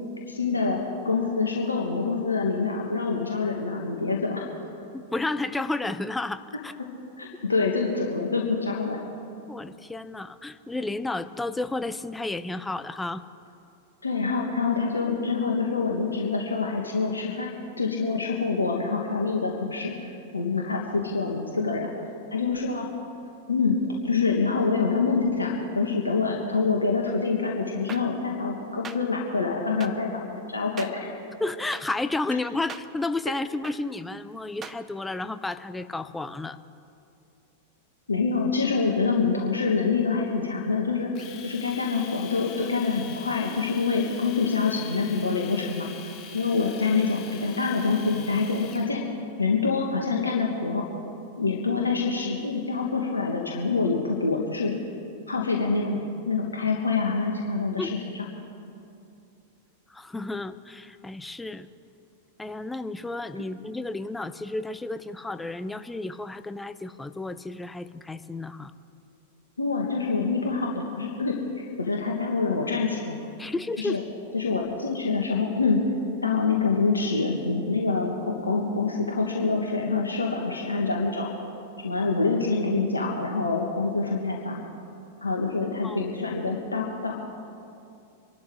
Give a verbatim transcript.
新的公司收购我们公司的领导不让我们招人了，怎么样的？不让他招人了。对，就怎么都不招了。我的天呐，这领导到最后的心态也挺好的哈。对，然后然后他最后之后他说我入职的时候还请我吃饭，就请我吃火锅，然后还有一个同事，我们还有 C T O，我们四个人，他就说，嗯，就是以后我有个梦想，我是等我通过别的途径赚了钱之后，我再把公司买回来，到时候再把你们招回来。还找你们，他他都不想想是不是你们摸鱼太多了，然后把他给搞黄了。没有，其实我觉得我们同事能力都还挺强的，就是就大家的活都都干得很快，就是因为工作需要写很多流程嘛。因为我在那种比较大的公司里待过，我发现人多好像干的活也多，但是实际最后做出来的成果也不多，就是耗费在那种那种开会啊乱七八糟的事情上。哎是，哎呀，那你说你们这个领导其实他是一个挺好的人，你要是以后还跟他一起合作，其实还挺开心的哈。哇，就是我一个好的同事，我觉得他在为我赚钱，就是就是我进去的时候，嗯，到那个离职，嗯，那个公公司透支漏水了，社保是按照那种什么五六千给你缴，然后工资分开发，还有就是看预算跟到不到。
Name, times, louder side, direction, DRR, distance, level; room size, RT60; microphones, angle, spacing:
voice 1, 0.3-4.5 6.8-6.9 7.2-9.0 14.0-21.9 22.3-22.9 23.5-23.8 24.0-31.1 38.1-41.1 41.4-45.9 46.3-49.0 49.4-50.9 51.4-54.8 55.3-58.3 69.6-73.2 73.8-74.0 74.3-75.8 76.2-81.4 81.8-84.6 85.2-87.1, left 4 dB, 80° left, -1 dB, 1.6 m, -26 dB
voice 2, 5.1-6.7 9.5-13.2 31.4-36.6 57.8-58.0 59.9-61.7 62.4-68.7 73.4-74.0 85.8-86.0, left 2 dB, 10° left, 12 dB, 0.6 m, -32 dB
sound 1, 27.9-28.0 28.8-29.0 29.8-29.9 30.8-30.9 31.7-31.8 32.7-32.8 33.6-33.8 34.6-34.8, right 7 dB, 25° right, 0.8 m, -38 dB
Domestic sounds home sounds, 41.2-48.9, left 8 dB, 35° left, 1.6 m, -44 dB
25.5 x 12.0 x 3.7 m, 2.6 s
figure-of-eight pair, 95°, 0 cm